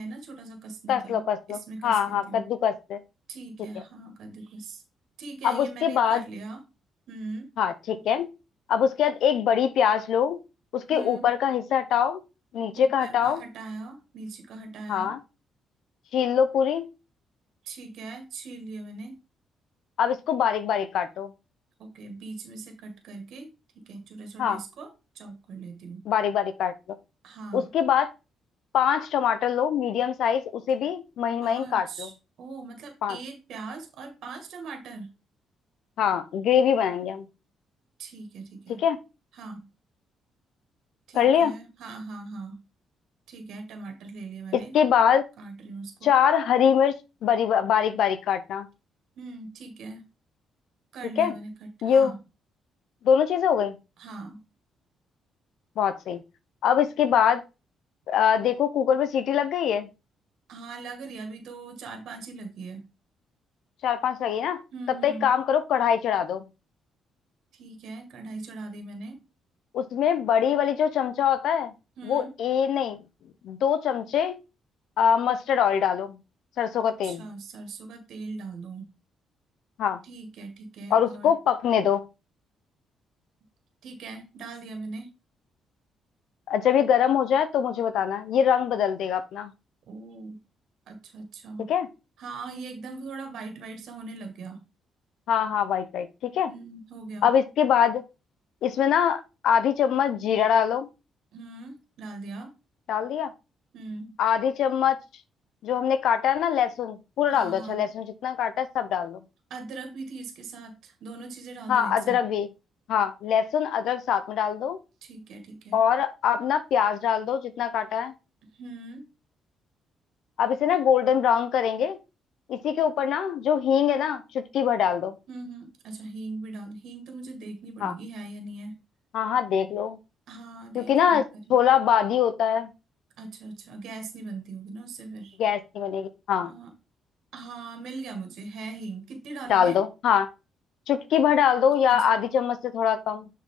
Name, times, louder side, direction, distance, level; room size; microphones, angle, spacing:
voice 1, 0.0-1.2 1.5-2.4 3.3-4.8 5.2-6.6 7.1-7.5 10.9-11.3 12.8-15.2 17.6-19.2 21.8-23.5 23.9-26.0 27.2-27.7 31.4-32.1 32.4-35.1 38.0-38.8 39.3-39.7 41.1-42.6 43.3-44.7 45.4-46.2 49.2-50.0 50.9-52.2 54.0-54.4 60.5-62.9 64.7-65.3 67.5-69.2 72.0-72.3 77.0-78.9 80.0-81.3 83.8-85.1 89.9-90.4 90.9-91.7 92.2-94.6 96.5-97.3 101.3-102.5 103.7-104.1 107.3-107.9 109.5-112.2 115.0-115.8 118.6-119.1 125.3-128.8 130.3-131.4 133.2-135.4 136.4-136.7 137.3-139.8 141.9-142.0, right 3 dB, 75° right, 2.0 m, -40 dB
voice 2, 0.9-3.0 5.4-6.2 7.6-8.3 8.7-10.4 10.7-12.2 12.5-13.4 14.9-15.2 16.1-16.9 20.0-21.3 24.4-24.6 26.1-26.7 27.5-28.1 28.7-32.1 33.0-33.2 36.0-37.2 38.8-39.0 41.1-41.5 44.5-45.2 46.0-46.9 47.2-48.7 51.2-51.3 51.8-52.1 53.0-53.8 55.8-56.2 56.6-57.4 58.1-59.9 63.8-64.6 65.0-66.4 69.7-71.7 72.1-73.0 73.4-74.4 75.0-76.1 76.6-77.2 79.8-80.0 80.9-82.0 86.5-89.5 91.7-91.9 95.3-96.5 97.2-98.0 98.6-100.9 102.9-103.3 104.2-105.0 105.6-109.2 111.7-112.5 112.9-114.8 115.7-118.1 120.4-122.0 122.5-125.1 127.8-127.9 129.1-130.0 130.7-131.2 131.5-132.7 135.4-136.5 139.5-140.3 140.9-143.2, left 8 dB, 75° left, 0.7 m, -23 dB
7.0 x 4.6 x 3.8 m
cardioid pair, 90°, 0 cm